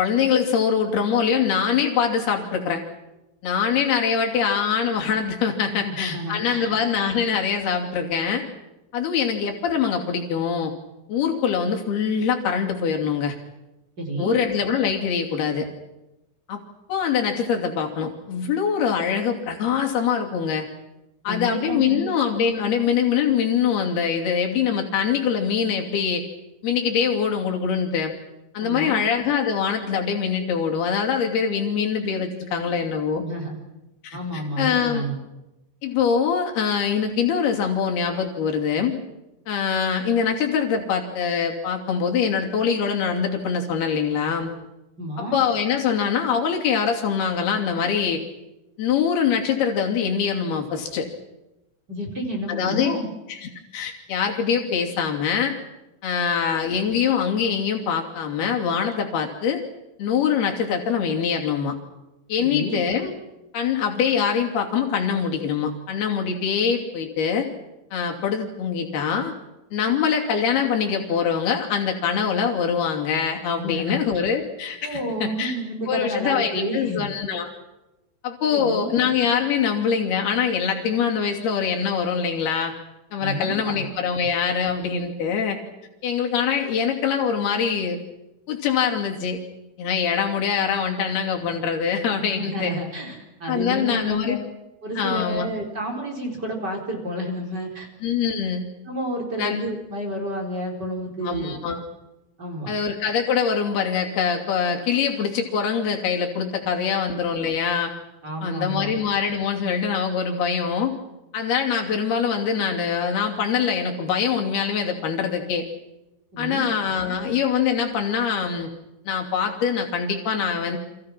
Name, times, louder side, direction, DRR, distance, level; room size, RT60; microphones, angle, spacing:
voice 1, 0.0-2.8 3.4-8.5 8.9-10.7 11.1-13.4 14.2-15.7 16.5-16.6 16.9-20.7 21.2-26.2 26.6-28.1 28.5-33.2 34.0-35.1 35.8-39.0 39.5-44.5 45.2-48.2 48.8-51.1 52.5-52.9 53.3-55.6 56.0-59.6 60.0-61.8 62.3-63.1 63.5-67.5 67.9-69.3 69.7-75.6 75.9-77.5 78.2-82.7 83.1-85.6 86.0-88.0 88.5-89.4 89.8-92.7 93.5-94.4 95.0-95.5 98.0-98.7 99.4-99.6 101.2-101.8 102.7-107.9 108.4-111.0 111.3-115.7 116.4-118.7 119.1-120.8, left 7 dB, 55° left, 1 dB, 4.5 m, -23 dB
voice 2, 5.7-6.8 14.0-14.4 21.3-22.0 28.6-29.1 33.2-33.6 34.1-35.2 45.0-45.4 51.9-53.1 62.4-62.8 73.6-74.0 74.8-77.1 78.5-78.9 83.2-83.8 84.2-84.3 92.3-94.4 94.8-97.9 98.8-101.6 102.4-102.8 108.2-108.9 116.3-116.7, equal, 20° right, 1 dB, 4.2 m, -30 dB
29.5 x 26.0 x 6.1 m, 0.97 s
omnidirectional pair, 5.8 m